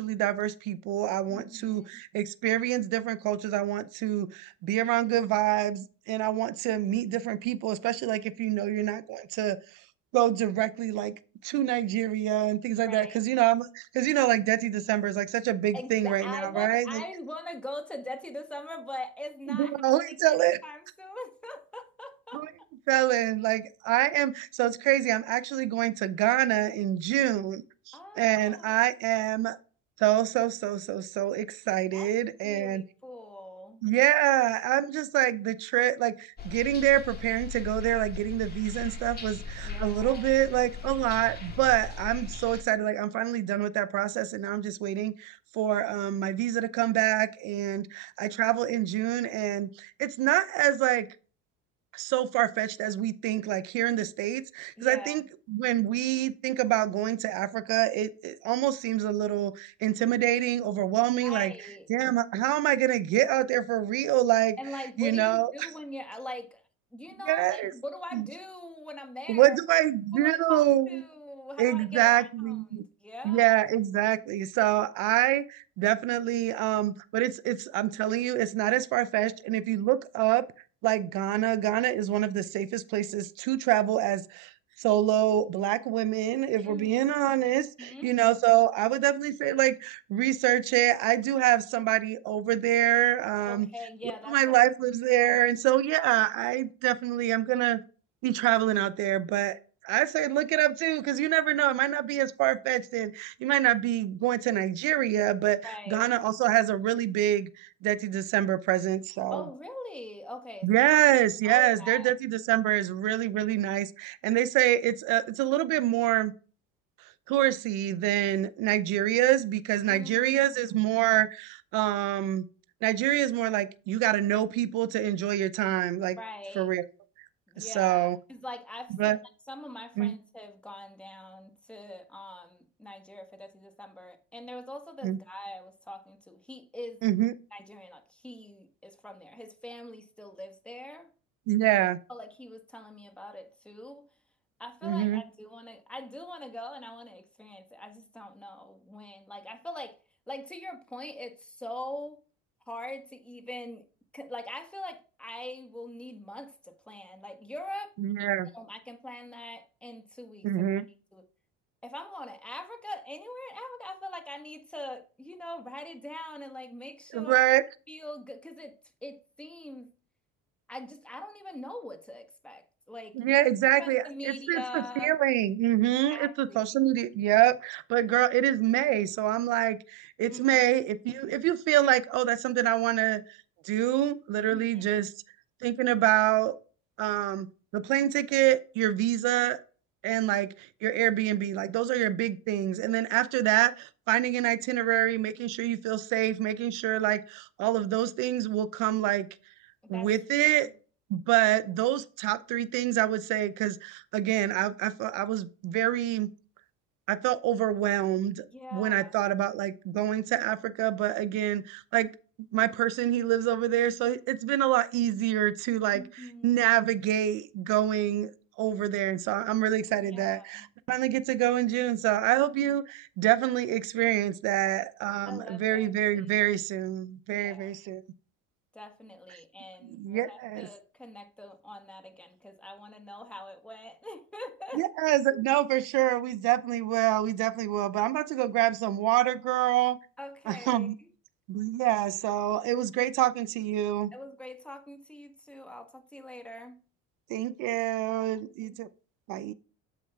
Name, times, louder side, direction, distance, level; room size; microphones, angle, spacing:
voice 1, 0.0-9.6 10.1-11.1 11.4-17.0 19.5-20.6 22.3-22.5 22.9-29.6 30.0-32.8 33.8-51.1 51.9-55.2 55.5-61.5 61.9-64.6 65.0-65.7 67.3-67.7 68.1-68.3 69.3-71.0 71.6-72.8 73.2-80.5 80.8-84.5 84.8-93.7 94.3-97.8 98.2-99.6 99.8-105.6 105.9-109.4 110.6-116.3 117.3-122.5 122.8-126.2 126.6-126.8 127.6-128.2 129.0-129.2 130.0-130.1 135.0-135.2 137.0-137.3 141.5-142.0 144.8-145.2 158.0-158.5 160.4-160.8 167.1-167.6 173.2-183.2 183.6-185.1 185.6-186.5 187.0-187.5 187.7-189.6 190.0-190.5 190.8-199.3 199.9-200.7 201.1-206.3 207.1-208.4 208.7-212.1 212.5-216.0 216.4-218.3 218.6-228.0 229.8-230.7 234.7-240.0 240.5-240.9 241.5-244.1 247.3-248.9 249.3-249.5, right 14 dB, 65° right, 0.7 m, -26 dB
voice 2, 1.3-1.9 12.8-13.2 15.7-19.7 20.0-22.7 27.9-28.9 31.9-33.8 39.6-40.2 54.8-55.2 61.2-61.9 64.6-66.6 66.9-69.8 70.1-73.6 86.6-87.1 87.6-88.1 93.5-94.6 95.2-95.4 105.6-106.1 109.3-110.9 111.4-112.1 119.8-120.9 126.2-126.7 127.5-129.2 129.5-137.1 137.5-141.1 142.1-144.0 144.6-150.0 150.3-152.2 152.7-153.8 154.1-157.9 158.5-160.5 161.1-161.2 161.8-167.5 167.9-168.7 169.0-169.9 170.7-173.4 173.8-175.2 176.1-176.6 180.3-180.6 184.5-184.9 199.8-200.1 200.4-200.7 208.5-209.1 215.9-216.6 220.1-220.7 225.3-226.5 227.3-227.7 228.7-234.9 240.2-241.1 244.1-246.8 248.3-248.8, left 1 dB, 5° left, 1.5 m, -43 dB
sound 1, 36.4-42.6, left 4 dB, 25° left, 1.9 m, -38 dB
8.9 x 7.3 x 2.4 m
supercardioid pair, 100°, 34 cm